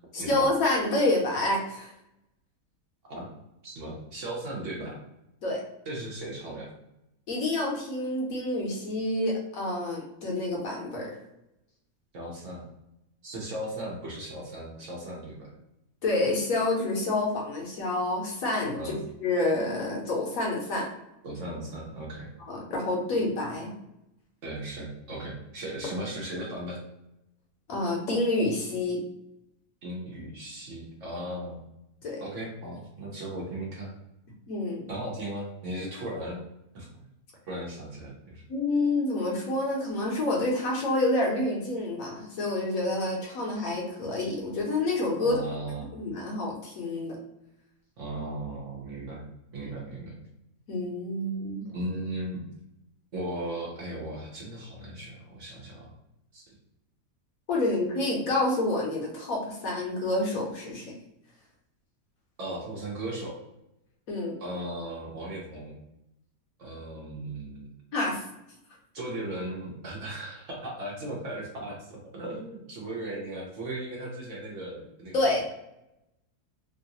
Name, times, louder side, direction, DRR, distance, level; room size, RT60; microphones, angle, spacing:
voice 1, 0.1-1.9 5.4-5.6 7.3-11.2 16.0-20.9 22.5-23.7 27.7-29.0 32.0-32.2 34.5-34.9 38.5-45.4 45.9-47.2 50.7-51.6 57.5-60.9 64.1-64.3 67.9-68.2 75.1-75.4, left 2 dB, 65° left, -2 dB, 1.2 m, -28 dB
voice 2, 3.6-5.0 5.9-6.7 12.1-12.6 13.2-15.5 18.7-19.0 21.2-22.3 24.4-26.8 29.8-31.6 32.2-33.9 34.9-36.4 36.7-37.1 37.5-38.4 45.2-46.0 48.0-49.2 49.5-50.2 51.7-52.4 53.1-55.9 56.3-56.5 62.4-63.4 64.4-65.8 66.6-67.7 68.9-75.3, right 1 dB, 55° right, -3 dB, 1.0 m, -37 dB
sound 1, 14.7-15.0 16.2-16.7 18.7-18.9 19.8-20.3 21.6-22.0 22.7-23.2 24.8-25.0 25.8-26.3 28.1-28.5 28.9-29.0, left 3 dB, 85° left, 1.2 m, -42 dB
3.1 x 2.5 x 2.8 m, 0.86 s
omnidirectional pair, 1.7 m